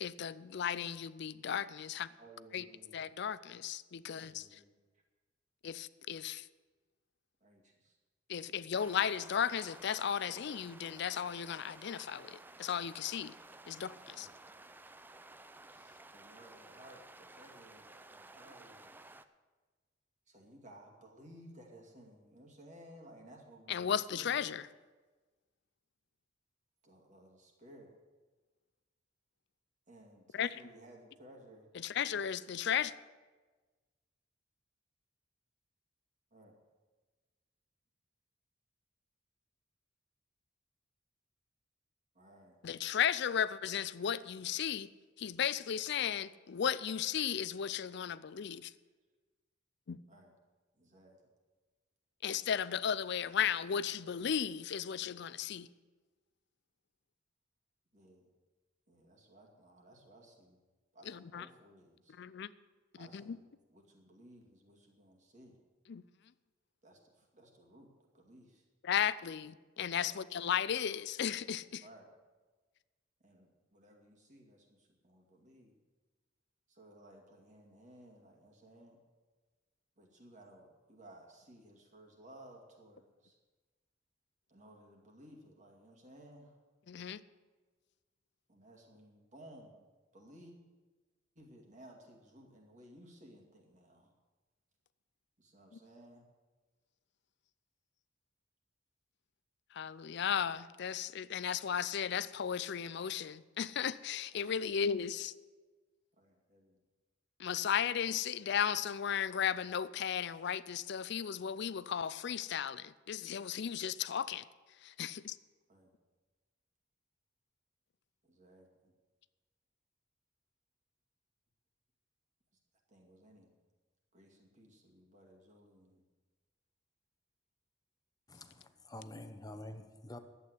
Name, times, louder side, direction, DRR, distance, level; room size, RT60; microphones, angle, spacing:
voice 1, 0.0-2.1 2.5-2.7 2.9-4.6 5.6-6.5 8.3-13.3 13.7-14.3 23.7-24.7 30.3-30.6 31.8-32.9 42.6-44.9 45.2-48.7 49.9-50.0 52.2-55.7 61.1-61.5 62.2-62.5 63.0-63.4 65.9-66.0 68.8-71.8 86.9-87.2 99.7-105.3 107.4-114.4 114.8-115.4, left 8 dB, 60° left, 17 dB, 0.4 m, -35 dB
voice 2, 2.2-3.0 4.1-4.8 7.4-8.0 13.6-13.8 14.1-14.3 16.1-19.1 20.3-24.3 26.8-27.9 29.9-31.7 32.1-32.3 36.3-36.5 42.1-42.6 50.1-50.3 50.7-51.2 57.9-58.3 58.9-60.6 60.9-62.1 63.0-63.4 63.7-65.6 66.8-67.9 68.1-68.6 70.0-70.2 71.8-72.1 73.2-75.8 76.7-79.0 80.0-83.4 84.5-86.6 88.5-89.8 90.1-90.5 91.4-94.1 95.4-96.2 104.3-104.5 106.2-106.8 115.0-115.2 115.7-115.9 118.2-118.9 122.9-123.5 124.1-126.0, right 1 dB, 40° right, 0 dB, 2.3 m, -58 dB
sound 1, 8.7-19.2, right 2 dB, 10° right, 0.4 m, -55 dB
voice 3, 128.3-130.2, left 1 dB, 20° left, 8 dB, 0.9 m, -48 dB
11.5 x 8.6 x 8.0 m, 1.3 s
head